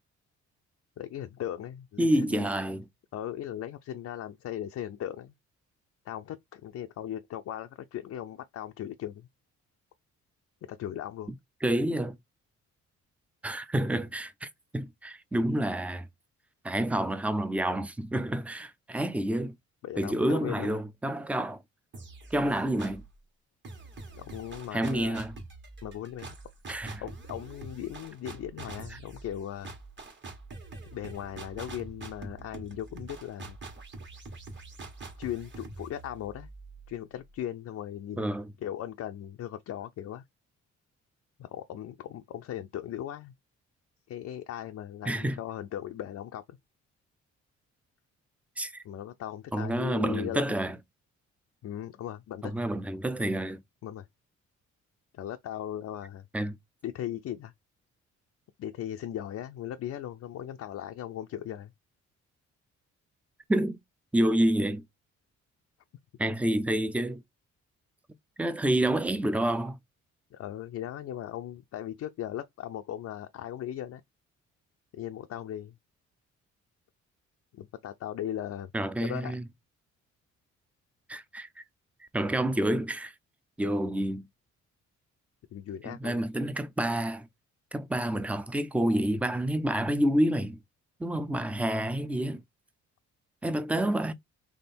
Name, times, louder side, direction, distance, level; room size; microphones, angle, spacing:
voice 1, 1.0-2.5 3.1-5.3 6.1-9.3 10.7-11.3 19.8-20.8 24.1-25.2 25.8-26.4 27.0-29.7 30.9-33.6 35.2-36.5 36.9-38.3 38.6-40.2 41.4-43.3 44.1-46.6 48.8-50.6 51.6-52.5 53.8-54.1 55.1-56.2 56.8-57.5 58.6-61.7 70.3-74.0 74.9-75.7 77.5-78.7 79.0-79.4 85.5-86.2, left 11 dB, 60° left, 0.5 m, -38 dB
voice 2, 2.0-2.8 11.6-12.2 13.4-14.5 14.7-16.1 16.6-19.5 20.0-21.6 22.3-23.0 24.7-25.4 26.7-27.0 28.9-29.0 38.2-38.5 45.1-45.4 48.6-48.8 49.5-50.8 52.4-53.6 56.3-56.6 63.5-63.8 64.1-64.8 66.2-67.2 68.4-69.8 78.7-79.4 81.1-81.5 82.1-83.1 83.6-84.3 85.8-87.3 87.7-90.6 91.0-92.4 93.4-94.1, right 1 dB, 5° right, 0.5 m, -28 dB
sound 1, 21.9-23.2 23.6-37.3, right 3 dB, 35° right, 1.4 m, -45 dB
3.6 x 3.2 x 4.2 m
cardioid pair, 90°, 30 cm